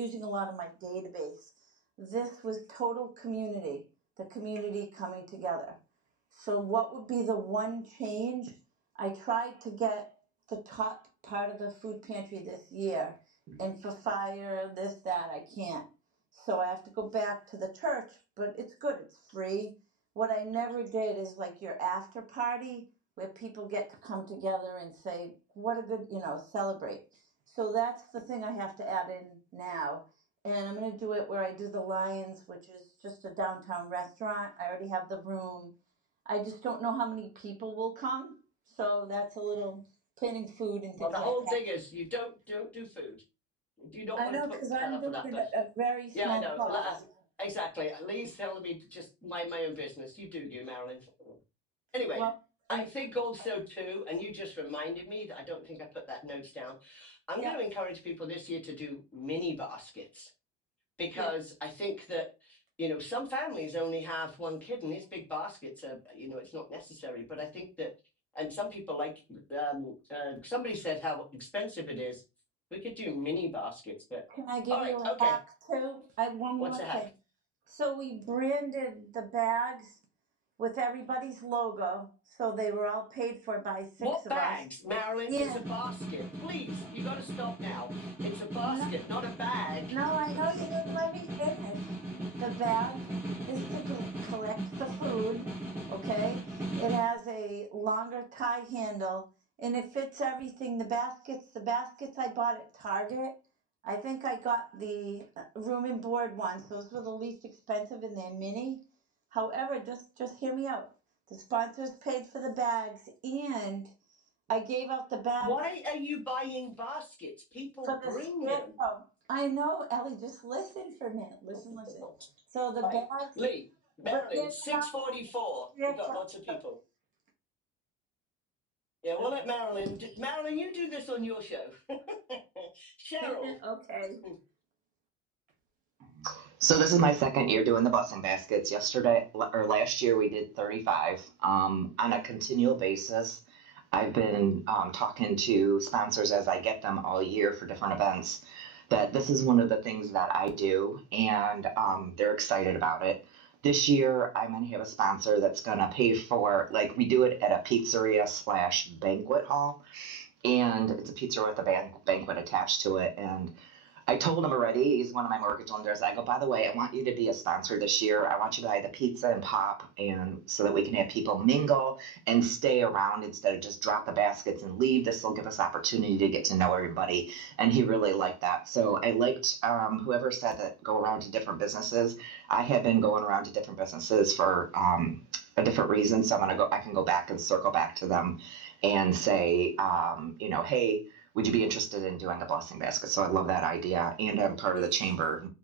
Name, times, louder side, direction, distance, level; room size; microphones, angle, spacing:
voice 1, 0.0-1.4 2.0-3.8 4.2-5.8 6.4-8.5 9.0-10.1 10.5-13.2 13.5-15.8 16.3-19.1 19.3-19.7 20.2-22.8 23.2-27.0 27.5-30.0 30.4-35.7 36.3-38.3 38.8-39.8 40.2-41.5 44.2-46.9 52.1-52.3 52.7-52.8 57.4-57.5 61.2-61.3 74.3-75.4 75.7-77.1 77.7-79.9 80.6-82.1 82.4-84.5 85.3-85.6 88.7-88.9 89.9-91.8 92.4-93.1 93.5-95.5 95.9-96.5 96.8-99.3 99.6-103.3 103.8-108.8 109.3-110.9 111.3-113.9 114.5-115.5 117.8-119.0 119.3-122.0 122.5-123.2 124.1-124.9 125.8-126.2 133.2-134.2 136.0-136.3 167.7-167.8, right 4 dB, 45° right, 0.8 m, -34 dB
voice 2, 41.0-43.2 43.8-44.4 44.8-45.4 46.1-46.9 47.4-51.0 51.2-51.4 51.9-52.2 52.7-60.3 61.0-67.9 68.3-72.2 72.7-74.2 74.7-75.3 76.6-77.0 84.0-90.0 115.4-118.7 122.0-122.1 122.8-123.0 123.4-123.6 124.0-125.7 126.0-126.2 126.6-126.7 129.0-133.5 134.2-134.3, left 1 dB, 10° left, 1.4 m, -36 dB
Snare drum, 85.3-97.2, right 1 dB, 15° right, 1.5 m, -39 dB
voice 3, 136.2-143.4 143.9-163.7 164.1-191.0 191.3-195.5, right 8 dB, 85° right, 0.7 m, -28 dB
2.9 x 2.7 x 2.3 m
cardioid pair, 145°, 19 cm